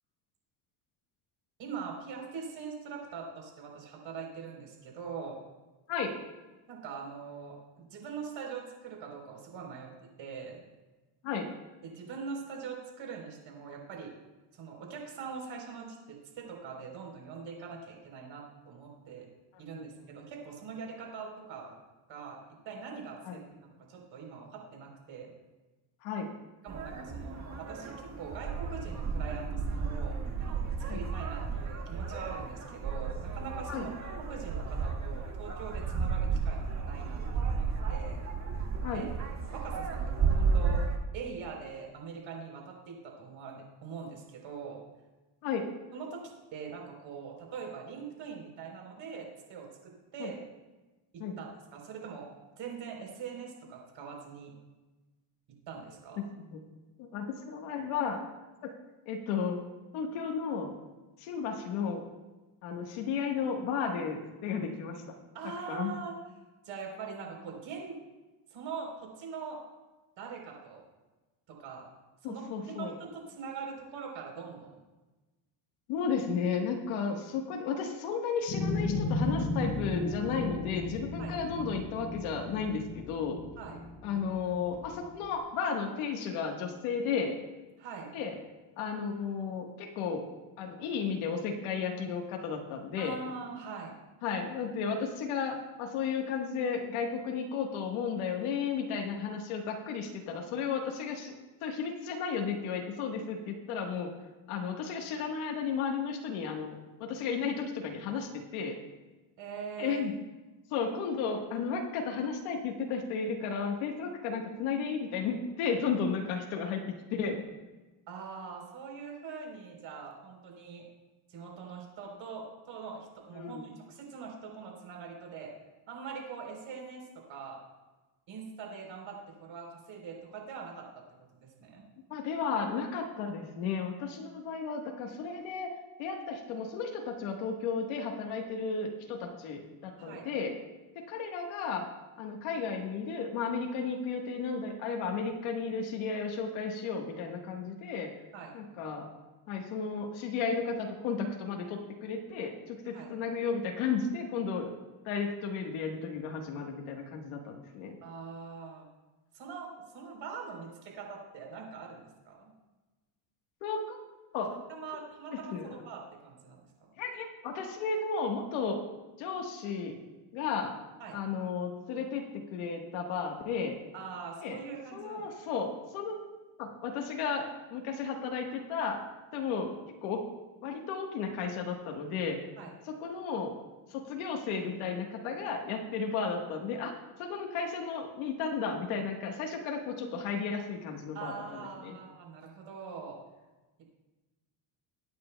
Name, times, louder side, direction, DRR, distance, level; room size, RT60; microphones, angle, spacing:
voice 1, 1.6-5.4 6.7-10.6 11.8-14.1 14.5-19.3 19.6-21.8 22.1-22.4 22.6-25.3 26.6-30.2 30.9-34.0 34.3-38.2 38.9-39.1 39.5-40.8 41.1-44.8 45.9-50.4 51.1-51.5 51.7-52.3 52.6-54.5 55.7-56.3 65.3-66.2 66.6-68.0 68.5-69.6 70.2-70.8 71.5-71.9 72.2-72.4 72.8-74.7 81.2-81.4 83.6-83.8 87.8-88.1 93.0-94.0 109.4-110.0 118.1-120.9 121.3-125.5 125.9-127.6 128.3-130.9 131.4-131.8 140.0-140.3 148.3-148.5 152.9-153.1 158.0-158.9 159.3-162.5 164.5-166.9 171.0-171.2 173.9-175.3 182.6-182.7 191.1-193.2, right 5 dB, 65° right, 0 dB, 3.9 m, -43 dB
voice 2, 5.9-6.2 11.2-11.5 19.7-19.8 23.2-23.4 26.0-26.3 30.9-31.3 33.7-33.9 38.8-39.1 45.4-45.7 50.2-50.3 51.2-51.4 56.5-56.6 57.0-58.2 59.1-59.6 59.9-60.7 61.2-62.0 62.6-65.0 65.7-65.9 72.2-72.9 75.9-83.4 84.0-87.4 88.1-88.4 88.8-90.3 90.6-93.2 94.2-104.1 104.5-108.8 109.8-110.1 110.7-117.4 123.3-123.7 132.1-135.7 136.0-140.5 140.9-141.8 142.2-148.1 148.5-149.1 149.5-154.7 155.0-158.0 163.6-164.0 164.3-164.6 165.5-165.8 167.0-168.8 169.2-170.0 170.3-170.8 171.1-173.8 174.4-174.6 174.9-176.2 176.6-179.0 179.3-179.7 180.0-180.3 180.6-182.4 182.8-183.6 183.9-186.9 187.2-192.0, left 5 dB, 90° left, 2 dB, 1.5 m, -34 dB
sound 1, 26.7-41.0, right 5 dB, 35° right, 1.7 m, -33 dB
sound 2, 78.5-85.0, left 2 dB, 55° left, 4.5 m, -34 dB
21.5 x 9.4 x 2.3 m, 1.1 s
cardioid pair, 105°, 48 cm